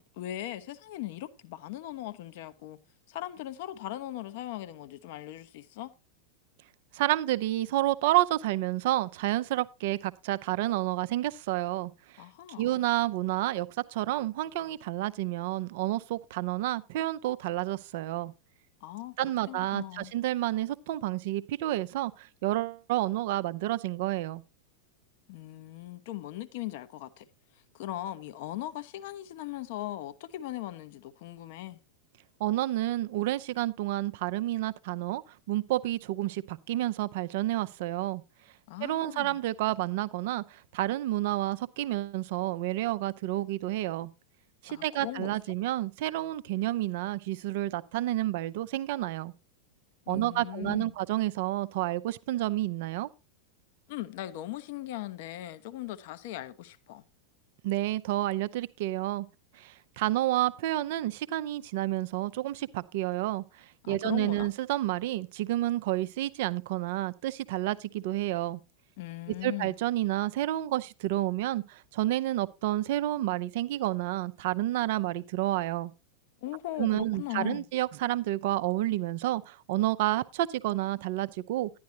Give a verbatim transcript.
왜 세상에는 이렇게 많은 언어가 존재하고 사람들은 서로 다른 언어를 사용하게 된 건지 좀 알려줄 수 있어? 사람들이 서로 떨어져 살면서 자연스럽게 각자 다른 언어가 생겼어요. 아하. 기후나 문화, 역사처럼 환경이 달라지면 언어 속 단어나 표현도 달라졌어요. 아, 집단마다 그렇구나. 자신들만의 소통 방식이 필요해서 여러 언어가 만들어진 거예요. 음, 좀 뭔 느낌인지 알 것 같아. 그럼 이 언어가 시간이 지나면서 어떻게 변해왔는지도 궁금해. 언어는 오랜 시간 동안 발음이나 단어, 문법이 조금씩 바뀌면서 발전해 왔어요. 새로운 아, 사람들과 만나거나 다른 문화와 섞이면서 외래어가 들어오기도 해요. 아, 시대가 그런 거였어? 달라지면 새로운 개념이나 기술을 나타내는 말도 생겨나요. 언어가 변하는 음, 과정에서 더 알고 싶은 점이 있나요? 음, 나 이거 너무 신기한데 조금 더 자세히 알고 싶어. 네, 더 알려드릴게요. 단어와 표현은 시간이 지나면서 조금씩 바뀌어요. 아, 그런 예전에는 거야? 쓰던 말이 지금은 거의 쓰이지 않거나 뜻이 달라지기도 해요. 기술 음, 발전이나 새로운 것이 들어오면 전에는 없던 새로운 말이 생기거나 다른 나라 말이 들어와요. 오호, 가끔은 다른 그렇구나. 지역 사람들과 어울리면서 언어가 합쳐지거나 달라지고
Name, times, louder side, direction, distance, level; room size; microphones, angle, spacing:
voice 1, 0.0-2.8 3.1-5.9 12.2-12.8 18.8-19.2 19.5-20.1 25.3-27.2 27.7-31.8 38.7-39.4 44.7-45.3 50.1-51.0 53.9-57.0 63.8-64.5 69.0-69.7 76.4-77.7, left 14 dB, 50° left, 0.9 m, -39 dB
voice 2, 6.9-11.9 12.6-18.3 19.2-24.4 32.4-35.2 35.5-38.2 38.8-44.1 44.6-49.3 50.1-53.1 57.6-59.3 59.6-68.6 69.4-75.9 76.8-81.7, right 15 dB, 50° right, 0.6 m, -30 dB
11.5 x 10.5 x 2.9 m
figure-of-eight pair, 90°, 0 cm